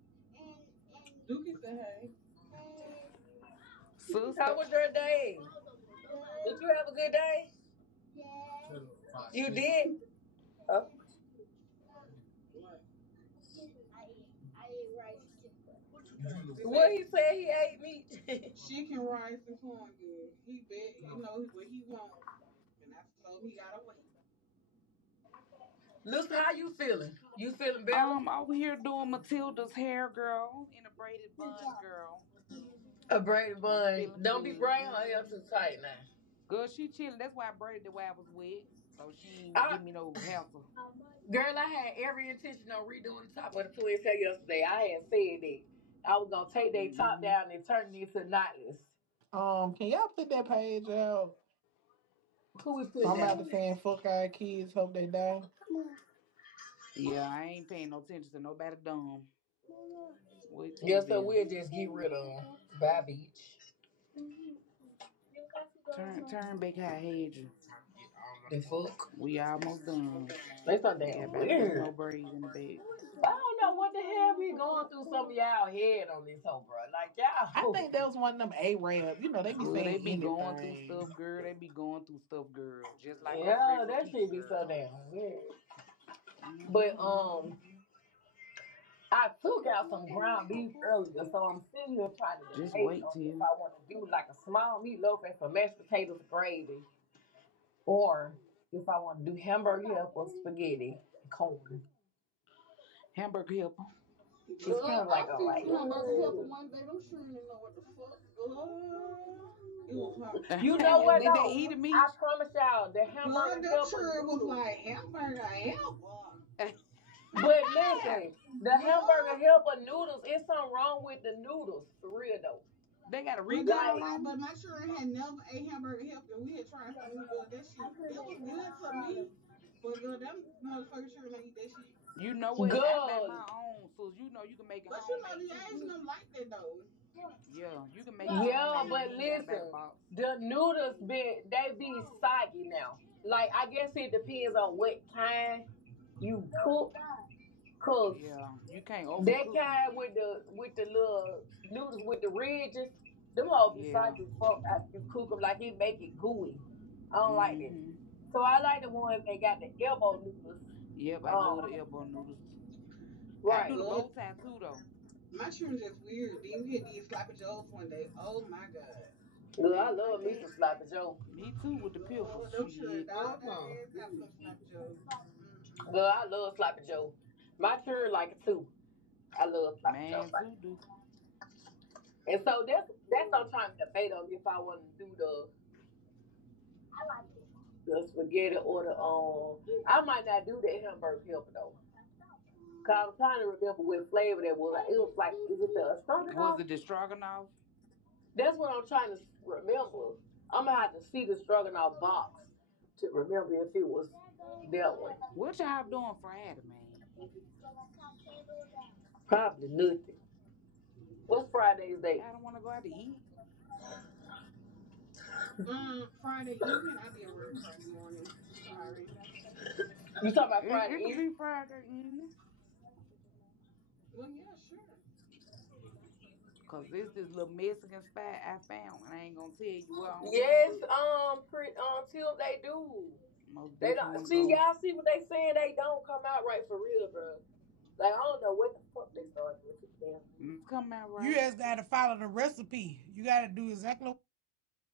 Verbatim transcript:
Dookie said hey. Hey. Sister. How was your day? Did you have a good day? Yeah. You did? Oh. I ate rice. What he said he ate meat? Chicken, rice, and corn good. He bet, you know, what he wants. And I told him he gotta wait. Listen, how you feeling? You feeling better? I'm over here doing Matilda's hair, girl, in a braided bun, girl. A braided bun. Don't be braiding her hair too tight now. Girl, she chilling. That's why I braided it while I was wet. So she didn't I, give me no hassle. Girl, I had every intention on redoing the top of the twins' hair yesterday. I had said that I was going to take their top down and turn it into knotless. Um, can y'all put that page out? Who is putting I'm that? about to say, fuck our kids, hope they die. Yeah, I ain't paying no attention to nobody dumb. Yeah, so we'll just get rid of them. Bye, bitch. Turn, turn back how I had you. The fuck? We almost done. They so damn weird. No braids in the bed. I don't know what the hell we going through some of y'all head on this hoe, bro. Like, y'all. I think that was one of them A-Rab. You know, they be saying they be going through stuff, girl. They be going through stuff, girl. Just like yeah, that shit be so damn weird. But, um, I took out some ground beef earlier, so I'm sitting here trying to just wait till if I want to do like a small meatloaf and some mashed potatoes and gravy. Or if I want to do hamburger helper, spaghetti, and corn. Hamburger helper. It's kind of like a like. Hamburger helper one day, don't sure even know what the fuck. It was hard. You know what? Did they eat me? I promise y'all, the hamburger helper. Sure was like hamburger helper. But listen, the hamburger helper noodles, it's something wrong with the noodles, for real though. They got a rebuy. Like, but my children had never ate hamburger helper. We had tried something good. That shit, it was good for me. But girl, them motherfuckers sure don't eat that shit. You know what? Good. I make my own, so you know you can make it. But you know the Asians don't like that though. Yeah, you can make it. Yeah, but listen, the noodles be they be soggy now. Like I guess it depends on what kind you cook. Cause yeah, you can't overcook. That kind with the with the little noodles with the ridges, them all be yeah. soggy fuck after you cook them. Like it make it gooey. I don't mm-hmm. like it. So I like the ones that got the elbow noodles. Yep, I um, love the elbow noodles. Right. I do the bow tie too though. My children just weird. Then we had these sloppy joes one day. Oh my god. Girl, I love me some sloppy joe. Me too with the pickles. Oh, shit. Girl, I love sloppy joe. My children like it too. I love sloppy joe. Like do. And so that's that's what I'm trying to debate on if I want to do the I like it. The spaghetti or the um. I might not do that hamburger helper though. Cause I'm trying to remember what flavor that was. It was like, is it the stroganoff? Was it the stroganoff? That's what I'm trying to remember. I'm gonna have to see the stroganoff box to remember if it was that one. What y'all doing Friday, man? Probably nothing. What's Friday's date? I don't want to go out to eat. Um, Friday evening, I'll be at work Friday morning. Sorry. You talking about Friday it, it evening? Friday evening. Well, yeah, sure. Cause this this little Mexican spot I found, and I ain't gonna tell you what. Yes, um, pre, until they do. Most they don't see go. Y'all see what they saying. They don't come out right for real, bro. Like I don't know what the fuck they started with this damn. Come out right. You just gotta follow the recipe. You gotta do exactly.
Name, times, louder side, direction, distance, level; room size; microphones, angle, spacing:
voice 1, 0.0-4.3 5.8-6.5 8.0-9.4 10.3-10.9 11.3-15.2 15.9-16.9 18.1-22.2 22.8-24.0 36.2-36.5 38.6-39.5 40.9-41.3 42.6-44.0 45.7-46.1 104.4-111.7 113.2-116.4 117.2-117.4 118.5-119.4 122.2-122.3 123.5-129.3 129.6-132.0 134.9-137.3 142.9-143.3 145.9-146.7 147.3-147.9 148.5-148.8 150.7-151.0 151.5-152.1 152.7-153.4 154.3-158.5 159.3-164.0 164.6-170.2 171.2-176.0 177.2-177.6 179.0-179.3 180.9-182.5 185.0-185.2 185.8-188.2 189.3-189.9 191.2-193.0 200.3-200.5 204.5-204.7 205.3-205.4 205.9-206.0 206.6-209.2 210.4-211.3 212.8-212.9 213.2-219.7 222.3-223.2 223.5-223.6 224.1-225.0 225.5-226.3 227.3-227.4 233.1-233.3 233.7-233.8 237.2-237.3 237.6-238.0 239.1-240.4, right 4 dB, 15° right, 0.3 m, -45 dB
voice 2, 2.8-4.6 5.9-6.1 6.5-6.7 11.8-12.0 18.4-18.5 22.1-22.4 25.3-26.0 27.6-32.2 33.7-35.4 36.5-38.6 39.0-40.7 46.7-47.4 53.0-53.6 55.7-56.0 57.0-59.3 59.7-60.2 60.5-62.6 62.9-63.0 65.9-68.1 68.6-68.8 69.2-70.3 71.0-73.3 73.6-75.3 79.5-84.7 85.5-85.6 86.1-87.3 89.6-91.4 92.0-92.1 92.4-93.4 93.9-94.2 97.3-97.4 100.9-101.2 102.5-103.9 110.5-112.0 116.6-118.2 123.1-124.3 132.2-135.6 137.5-139.9 144.3-144.6 148.1-149.8 153.7-154.2 157.2-158.0 161.0-162.4 163.5-164.9 169.7-170.5 171.3-173.0 179.8-180.8 183.2-183.5 194.7-195.9 196.2-197.5 204.1-207.0 208.3-208.4 212.2-213.2 213.8-214.0 219.7-219.8 220.6-222.3 226.7-230.8 233.5-234.6 240.4-241.4, left 11 dB, 50° left, 0.7 m, -41 dB
voice 3, 4.4-5.6 6.0-7.5 8.7-9.9 10.7-10.8 16.2-18.4 21.0-21.1 26.0-28.1 31.4-31.8 32.5-32.7 33.1-36.0 39.3-39.8 40.1-40.3 40.8-40.9 41.2-45.6 46.0-48.7 52.5-53.3 56.6-57.2 59.7-59.9 60.4-62.5 62.7-63.5 64.2-64.5 65.3-66.3 68.2-68.9 70.3-71.9 72.8-77.7 79.6-79.7 83.3-85.5 86.4-87.5 88.4-88.7 89.1-92.4 92.7-93.1 93.4-96.8 97.9-98.4 98.7-101.0 101.3-101.8 104.7-106.4 109.9-110.1 110.6-111.5 111.9-114.5 117.3-118.3 118.6-122.6 123.7-124.0 124.9-125.0 126.9-127.3 127.8-129.1 132.6-133.4 135.7-135.9 137.2-137.3 138.2-139.7 140.1-142.9 143.2-145.6 146.2-147.2 147.8-148.1 148.7-148.8 149.1-151.4 151.7-152.9 153.3-154.1 154.4-154.8 155.1-156.6 157.1-157.7 158.3-160.5 161.3-161.6 163.4-163.8 169.6-171.1 173.1-174.5 174.8-175.2 175.9-177.1 177.6-178.6 179.3-180.4 182.3-182.8 183.1-185.5 186.9-187.2 187.9-191.7 192.8-196.6 198.3-199.2 199.4-200.1 200.5-200.9 201.1-202.3 203.0-204.1 204.4-205.3 207.2-207.3 207.6-208.9 209.3-209.9 211.3-212.2 213.7-214.0 214.3-214.4 215.2-215.7 216.6-217.0 217.5-217.7 218.2-218.7 219.2-221.2 230.2-233.1 233.8-237.4 238.0-238.7 239.0-239.5 240.0-240.2, left 5 dB, 15° left, 0.9 m, -32 dB
voice 4, 49.3-51.3 53.0-55.5 77.5-81.1, right 7 dB, 35° right, 0.8 m, -34 dB
voice 5, 241.2-244.1, right 11 dB, 70° right, 0.6 m, -33 dB
4.6 x 2.8 x 4.0 m
supercardioid pair, 145°, 49 cm